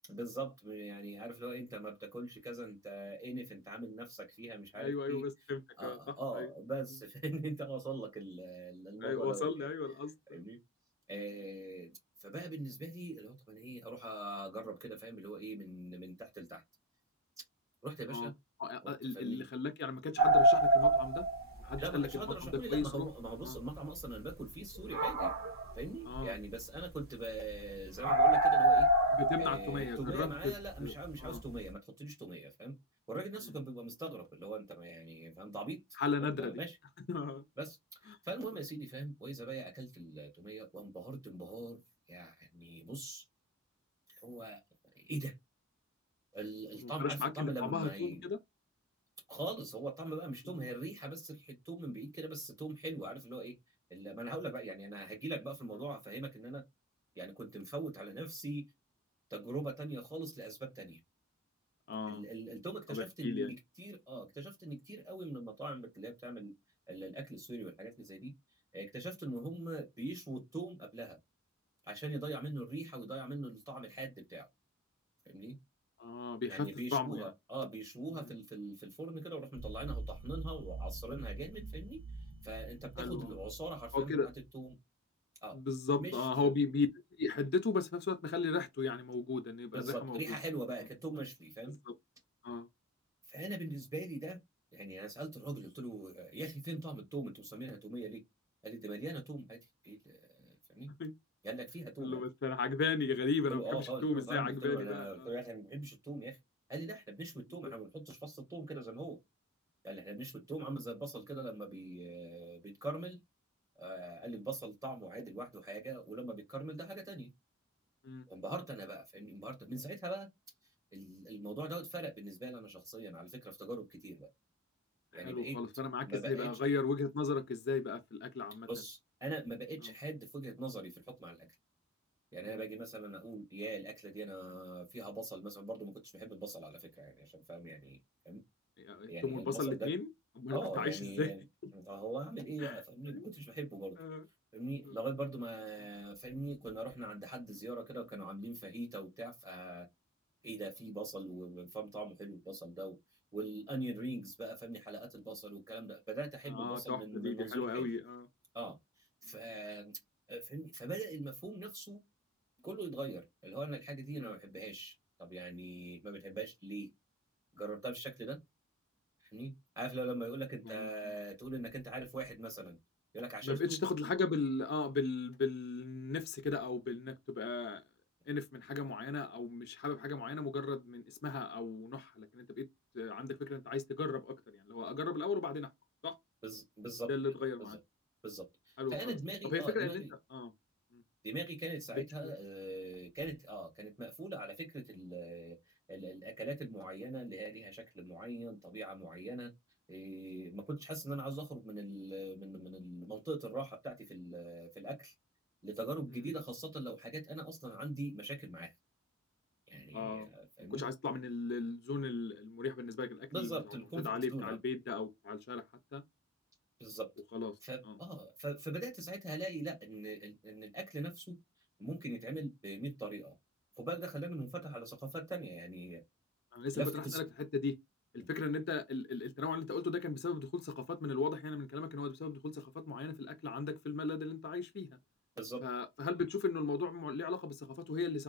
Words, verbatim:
بالضبط، يعني عارف اللي هو إيه، أنت ما بتاكلش كذا، أنت إنف، أنت عامل نَفْسك فيها مش عارف أيوه، أيوه، إيه، بس فهمتك آه، آه، صح، أيوه. آه، بس فاهمني، أنت وصل لك ال ال أيوه، الموضوع دوّة وصلني يعني، أيوه القصد، آه. فاهمني؟ آآ، فبقى بالنسبة لي اللي هو طَب أنا إيه، أروح أجرّب كده فاهم، اللي هو إيه، من من تحت لتحت. رُحت يا باشا، آه، آه، أ قُلت ال اللي خلّيني خلّاك يعني ما كانش حد رشّح لك المطعم ده؟ ما حدش لأ، ما قال لك كانش حد المطعم ده رشّحه لي، لأ، ما كويس روح؟ هو ما هو بُص، آه. المطعم أصلًا أنا باكل فيه السوري عادي، فاهمني؟ آه. يعني بس أنا كنت ب زي ما باقول لك كده اللي هو بتمنع إيه، آآ، التومية، التومية جرّبت معايا لأ، ت مش ع مش عاوز آه. تومية، ما تحطّليش تومية فاهم؟ والراجل نَفْسه إمم. كان بيبقى مستغرب، اللي هو أنت ما يعني فاهم، أنت عبيط؟ حالة طَب نادرة ما دي. ماشي، آه. بس. فالمهم يا سيدي فاهم، وإذا بيّا أكلت التومية وانبهرت انبهار يعني بُص، هو إيه ده! ال ما الطعم فرقش عارف معاك الطعم إن طعمها لمّا توم ي كده؟ خالص، هو الطعم بقى مش توم، هي إمم. الريحة بس ريحة توم من بعيد كده، بس توم حلو، عارف اللي هو إيه، ال ما أنا هاقول لك بقى، يعني أنا هاجي لك بقى في الموضوع هافهّمك إن أنا يعني كنت مفوّت على نَفْسي تجربة تانية خالص لأسباب تانية. ال آه، ال التوم طَب احكِ اكتشفت لي إن أيوه. كتير آه، اكتشفت إن كتير أوي من المطاعم اللي هي بتعمل ال الأكل السوري والحاجات اللي زي دي، اكتشفت إن هم بيشووا التوم قبلها، عشان يضيّع منّه الريحة ويضيّع منّه الطعم الحاد بتاعه، فاهمني؟ آه، يعني بيخفِّف طعمه يعني. بيشووها آه، بيشووها في إمم. ال في ال في الفرن كده ويروحوا مطلّعينها وطاحنينها وعصّرينها جامد فاهمني؟ فأنت بتاخد حلو آه، العصارة هو حرفيًا بتاعة كده التوم آه، بالضبط آه، مش هو بي بيدّي حدِّته بس في نَفْس الوقت بيخلّي ريحته يعني موجودة، إن يبقى الريحة بالضبط، ريحة موجودة. حلوة بقى آه، كالتوم مشوي فاهم؟ بالضبط، آه. فأنا بالنسبة لي ده يعني أنا سألت الراجل قُلت له: "يا أخي فين طعم التوم، أنتم مسميينها تومية ليه؟" قال لي: "دي مليانة توم عادي." إيه ال فاهمني؟ قال لك: "فيها قال توم له: عادي." "بس أنا عاجباني غريبة، أنا قُلت ما له: "آه، باحبش آه." قُلت التوم، له: إزاي "فاهم." قُلت له: عاجباني "أنا" ده؟ قُلت له: آه. "يا أخي أنا ما باحبش التوم يا أخي." قال لي: "لأ، إحنا بنشوي التوم، إحنا ما بنحطش فص التوم كده زي ما هو." قال لي: "إحنا بنشوي التوم عامل زي البصل كده لمّا بي بيتكرمل." آآ، قال لي: "البصل طعمه عادي لوحده حاجة، ولمّا بيتكرمل ده حاجة تانية." إمم. انبهرت أنا بقى فاهمني، انبهرت من ساعتها بقى ال الموضوع دوّة فرق بالنسبة لي أنا شخصيًا على فكرة في تجارب كتير بقى، يعني حلو خالص، بقيت فرَق معاك ما إزاي بقى، بقيتش غيّر وجهة نظرك إزاي بقى في الأكل عامةً؟ بُص، أنا ما بقيتش آه. حاد في وجهة نظري في الحكم على الأكل، يعني أنا إمم. باجي مثلًا أقول ياه! الأكلة دي أنا فيها بصل مثلًا، برضه ما كنتش باحب البصل على فكرة يعني عشان فاهم يعني فاهم؟ آآ، التوم يعني والبصل البصل ده الاتنين؟ أُمّال كنت آه، عايش إزاي؟ يعني فهو هاعمل إيه بقى فاهمني، ما كنتش باحبه برضه آه، فاهمني، إمم. لغاية برضه ما فاهمني، كنا رُحنا عند حد زيارة كده وكانوا عاملين فاهيتا وبتاع، ف إيه ده في بصل و فاهم طعمه حلو البصل ده و والonion rings بقى فاهمني، حلقات البصل والكلام ده، بدأت أحب آه، البصل تحفة من دي، من دي منظور حلوة تاني، أوي، آه. آه، ف إمم. فاهمني، فبدأ المفهوم نَفْسه كلّه يتغيّر، اللي هو أنا الحاجة دي أنا ما باحبهاش، طَب يعني ما بتحبهاش ليه؟ جرّبتها بالشكل ده؟ فاهمني، عارف اللي هو لمّا يقول لك أنت آه. تقول إنّك أنت عارف واحد مثلًا، يقول لك ما بقيتش عاشرته تاخد الحاجة بال آه، بال بالنِفْس كده أو بإنّك تبقى إنِف من حاجة معيّنة أو مش حابب حاجة معيّنة مجرّد من اسمها أو نوعها، لكن أنت بقيت عندك فكرة أنت عايز تجرّب أكتر يعني، اللي هو أجرّب الأول وبعدين أحكم، صح؟ بالض ده بالضبط اللي كده، اتغيّر معاك. بالضبط، بالضبط. حلو فأنا خالص. طَب دماغي هي آه، الفكرة إن أنت دماغي آه، إمم، دماغي كانت بت ساعتها آآ كانت آه، كانت مقفولة على فكرة ال ال الأكلات المعيّنة اللي هي ليها شكل معيّن، طبيعة معيّنة، آآ ما كنتش حاسس إن أنا عاوز أخرج من ال من من ال منطقة الراحة بتاعتي في ال في الأكل لتجارب إمم. جديدة، خاصةً لو حاجات أنا أصلًا عندي مشاكل معاها، يعني آه، ما كنتش فاهمني؟ عايز تطلع من ال الzone ال المريح بالنسبة لك، الأكل اللي بالضبط متعوّد الcomfort عليه zone بتاع آه. البيت ده أو بتاع الشارع حتى بالضبط. وخلاص، ف آه. آه، ف فبدأت ساعتها ألاقي لأ، إن ال إن الأكل نَفْسه ممكن يتعمل بمِيّة طريقة، خُد بالك ده خلّاني منفتح على ثقافات تانية، يعني أنا لسه كنت رايح لفتة أسألك الص في الحتّة دي، إمم. الفكرة إن أنت ال ال التنوُع اللي أنت قُلته ده كان بسبب دخول ثقافات من الواضح يعني من كلامك إن هو بسبب دخول ثقافات معيّنة في الأكل عندك في البلد اللي أنت عايش فيها، ف بالضبط. فهل بتشوف إنه الموضوع م ليه علاقة بالثقافات وهي اللي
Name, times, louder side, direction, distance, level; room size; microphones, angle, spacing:
voice 1, 0.1-5.2 5.8-9.7 10.3-10.6 11.1-11.9 12.2-16.6 17.8-18.3 18.8-19.5 21.8-25.3 25.7-28.9 29.4-32.7 33.1-35.8 36.2-36.7 37.6-37.8 38.0-41.8 42.1-43.2 44.2-44.6 44.9-45.3 46.3-48.2 49.3-53.6 53.9-56.6 57.1-58.6 59.3-61.0 62.1-66.5 66.9-68.3 68.7-71.2 71.9-74.5 75.2-75.6 76.5-82.0 82.4-84.2 84.5-84.8 85.4-85.6 86.0-86.5 89.7-91.8 93.3-94.4 94.7-98.2 98.6-100.9 101.4-102.2 103.1-103.2 103.5-106.4 106.7-109.2 109.8-113.2 113.8-117.3 118.3-120.3 120.9-124.3 125.1-125.6 126.0-126.6 128.7-131.5 132.3-138.0 138.2-138.4 139.1-139.9 140.5-141.4 141.7-144.0 144.5-149.8 150.4-153.0 153.3-157.9 158.5-158.8 159.2-159.9 160.3-162.0 162.6-164.9 165.2-166.9 167.5-168.4 169.3-172.8 173.1-173.8 186.4-187.1 187.6-187.8 188.2-188.4 188.9-190.1 191.2-195.6 195.9-199.5 199.9-205.1 205.6-208.7 209.7-210.8 213.3-214.6 216.8-217.1 217.6-221.4 221.8-223.3 223.8-226.0 226.7-227.2 228.2-228.3 235.4-235.6, right 2 dB, 15° right, 1.5 m, -43 dB
voice 2, 4.8-6.0 6.3-6.5 9.0-10.4 18.1-18.3 18.6-21.3 21.6-22.2 22.7-23.1 23.4-23.6 26.1-26.3 29.2-30.5 30.8-30.9 31.2-31.4 36.0-36.6 37.1-37.4 46.8-48.4 50.5-50.6 61.9-62.2 62.9-63.5 76.0-77.3 78.1-78.3 83.0-83.4 83.9-84.3 85.5-86.9 87.2-90.4 91.9-92.0 92.4-92.7 101.0-101.1 102.0-105.3 107.6-107.7 118.0-118.2 125.1-128.7 132.5-132.6 138.8-140.1 140.4-141.3 141.6-141.7 142.6-142.8 143.0-143.3 144.0-144.2 144.9-145.0 156.5-158.3 164.2-164.3 170.7-170.9 173.4-177.8 178.3-182.7 182.9-185.7 186.0-186.2 187.1-187.8 188.8-189.2 189.5-190.0 190.3-190.5 190.9-191.0 192.2-192.3 209.9-210.3 210.7-213.5 214.0-215.6 215.9-216.0 217.3-217.5 217.9-218.0 226.5-227.2 227.5-227.8 228.1-234.9 235.6-238.2, left 4 dB, 55° left, 0.5 m, -37 dB
sound 1, 20.2-21.9 22.1-22.2 22.7-22.8 23.5-23.6 24.8-25.8 26.1-26.4 26.8-26.9 27.2-27.3 27.5-27.6 28.0-31.0 31.3-31.6, right 1 dB, 50° right, 1.2 m, -27 dB
sound 2, 79.6-84.5, right 3 dB, 70° right, 0.8 m, -45 dB
3.6 x 2.4 x 2.4 m
head